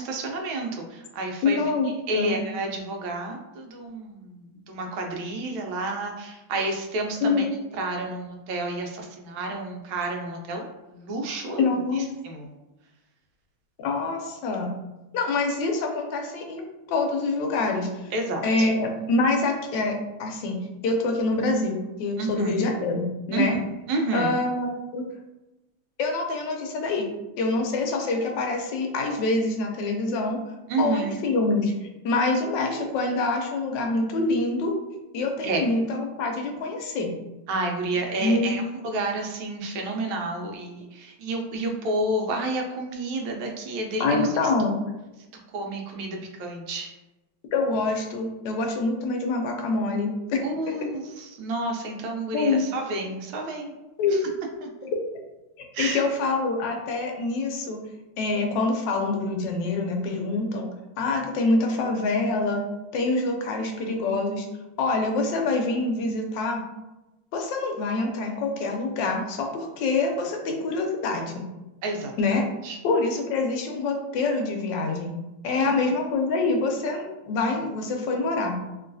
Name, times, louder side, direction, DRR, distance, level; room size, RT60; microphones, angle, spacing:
voice 1, 0.0-1.6 2.1-7.4 7.7-12.5 18.1-18.5 22.2-22.5 23.3-24.3 30.7-31.2 35.4-35.6 37.5-44.5 45.5-46.9 50.4-53.7 54.1-54.2 55.7-56.0 71.8-72.1 72.6-72.8 75.5-75.7, right 2 dB, 85° right, 2 dB, 1.4 m, -30 dB
voice 2, 1.4-2.4 7.2-7.5 11.6-12.1 13.8-14.7 15.1-16.6 16.9-18.1 18.4-23.6 24.1-25.0 26.0-27.1 27.4-30.4 30.8-31.7 32.0-34.7 35.1-37.2 38.2-38.6 44.0-44.8 47.5-50.4 52.3-52.6 54.0-54.2 55.8-57.8 58.2-60.7 61.0-62.6 62.9-64.4 64.8-66.6 67.3-71.4 72.2-72.4 72.8-75.1 75.4-78.6, left 3 dB, 75° left, 2 dB, 1.2 m, -25 dB
3.0 x 3.0 x 2.5 m, 1.0 s
omnidirectional pair, 2.2 m